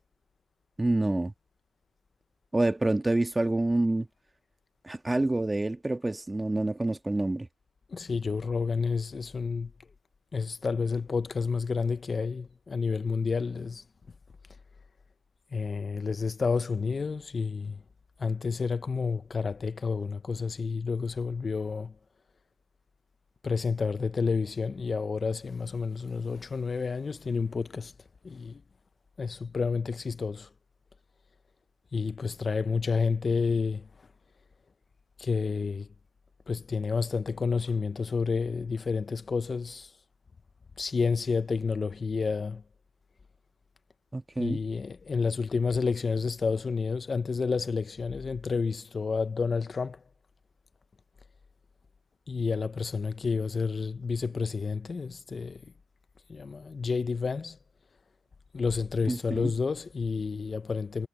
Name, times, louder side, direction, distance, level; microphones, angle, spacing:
voice 1, 0.8-1.3 2.5-4.1 4.8-7.5 44.1-44.6 59.1-59.5, right 2 dB, 15° right, 1.8 m, -27 dB
voice 2, 7.9-9.7 10.3-13.9 15.5-17.8 18.2-21.9 23.4-27.9 28.2-28.6 29.2-30.5 31.9-34.1 35.2-35.9 36.5-40.0 40.8-42.6 44.4-50.0 52.3-55.6 56.3-57.6 58.5-61.1, left 5 dB, 35° left, 0.6 m, -30 dB
cardioid pair, 90°, 0 cm